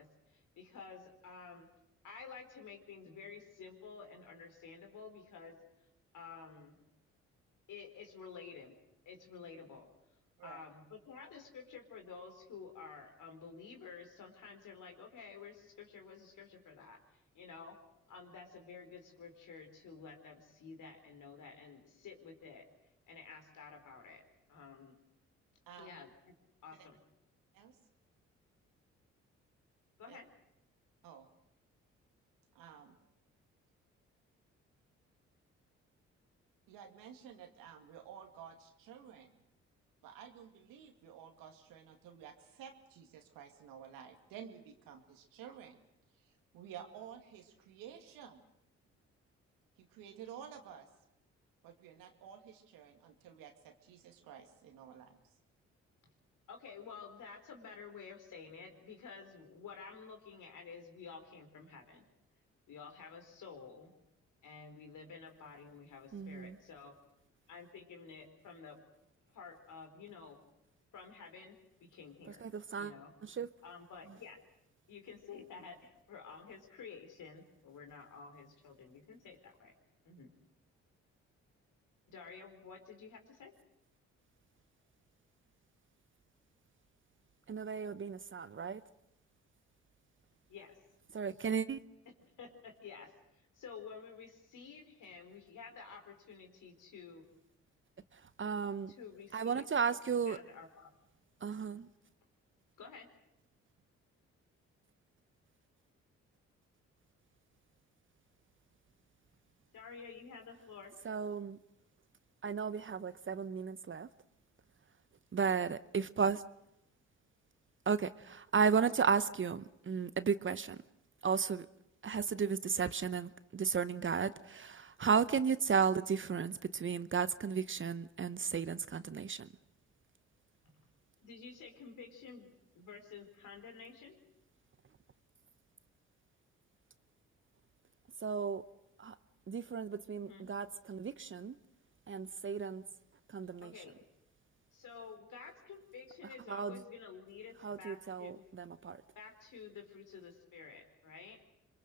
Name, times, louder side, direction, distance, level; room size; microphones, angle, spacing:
voice 1, 0.0-1.7 2.0-5.6 6.1-6.8 7.7-8.8 9.1-9.9 10.4-17.8 18.1-22.7 23.1-24.2 24.5-25.0 25.8-26.3 26.6-27.0 30.0-30.3 56.5-62.0 62.7-63.9 64.4-67.0 67.5-68.8 69.3-70.4 70.9-72.5 72.8-73.1 73.6-74.4 74.9-79.7 80.0-80.3 82.1-83.5 90.5-90.8 92.4-97.3 98.9-99.9 100.3-100.9 102.8-103.1 109.7-110.9 130.7-130.8 131.2-134.2 140.2-140.5 143.6-144.0 144.7-148.4 149.1-151.4, left 5 dB, 65° left, 4.4 m, -51 dB
voice 2, 25.7-26.0 27.5-27.8 30.1-30.2 31.0-31.3 32.5-33.0 36.7-39.4 40.0-45.8 46.2-48.4 49.8-50.9 51.6-55.2, right 8 dB, 80° right, 2.4 m, -52 dB
voice 3, 66.1-66.5 72.4-72.9 73.3-73.5 87.5-88.8 91.1-91.8 98.4-98.9 99.3-100.4 101.4-101.9 111.0-111.6 112.4-114.1 115.3-116.4 117.9-120.8 121.2-121.7 122.0-129.5 138.2-138.6 139.0-139.1 139.5-141.6 142.1-142.8 143.3-143.7 146.5-146.7 147.6-149.0, right 6 dB, 35° right, 0.9 m, -34 dB
26.0 x 23.0 x 6.6 m
hypercardioid pair, 45°, 34 cm